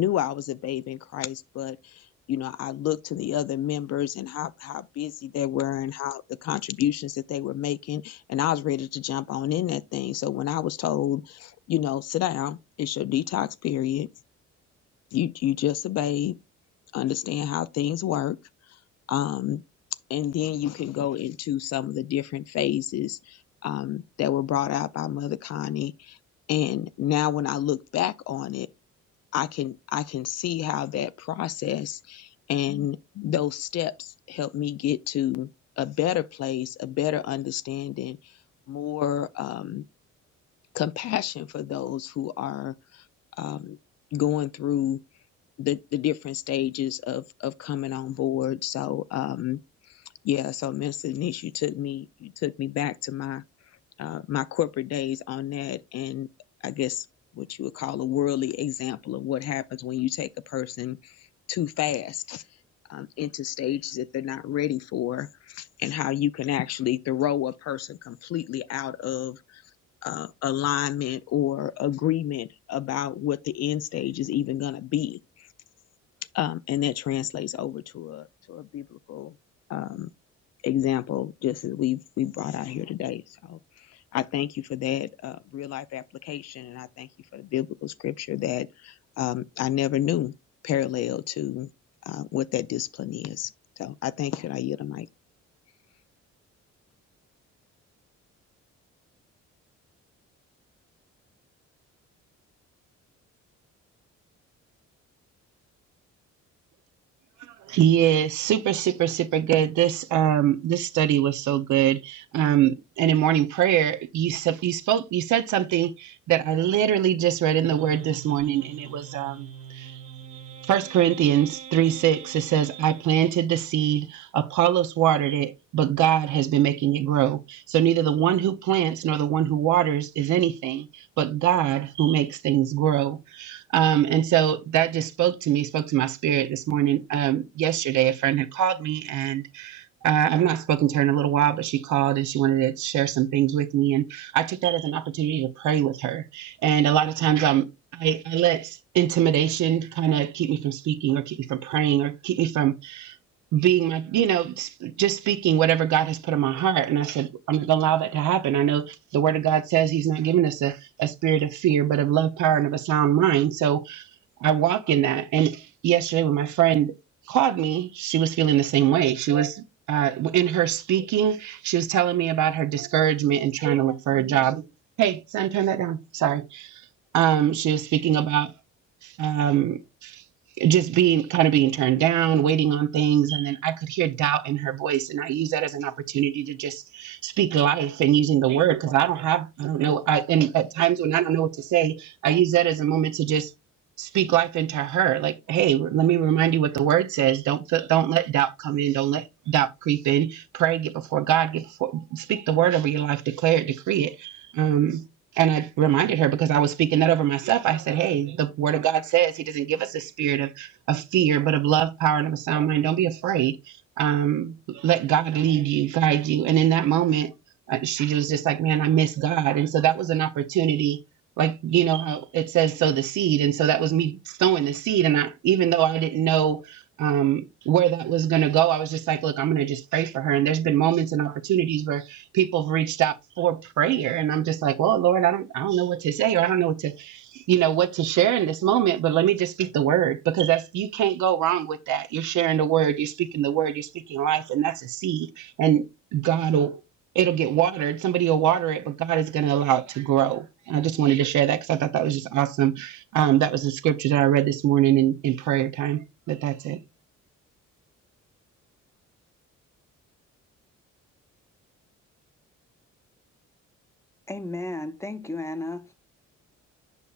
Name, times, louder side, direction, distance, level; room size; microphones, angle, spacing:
voice 1, 0.0-14.1 15.1-16.4 16.9-18.4 19.1-19.6 20.1-26.2 26.5-28.7 29.3-35.5 35.8-38.2 38.7-39.8 40.7-43.0 43.4-43.8 44.1-45.0 45.6-49.6 50.2-53.4 54.0-56.3 56.6-57.1 57.3-61.1 61.5-62.4 62.9-69.6 70.0-75.5 76.3-79.3 79.7-80.1 80.6-90.3 90.6-91.7 92.1-93.5 93.8-95.1, left 12 dB, 60° left, 0.4 m, -29 dB
voice 2, 107.7-120.0 120.7-153.2 153.5-164.1 164.4-167.0 167.3-174.7 175.0-176.8 177.1-178.5 179.0-180.2 180.6-193.5 194.0-205.0 205.4-213.6 214.0-217.3 217.7-221.0 221.4-245.8 246.1-246.8 247.1-256.8, right 11 dB, 75° right, 0.7 m, -23 dB
sound 1, 117.7-123.1, right 9 dB, 55° right, 1.1 m, -42 dB
voice 3, 264.3-265.9, left 2 dB, 10° left, 0.7 m, -33 dB
8.2 x 5.5 x 2.3 m
cardioid pair, 90°, 30 cm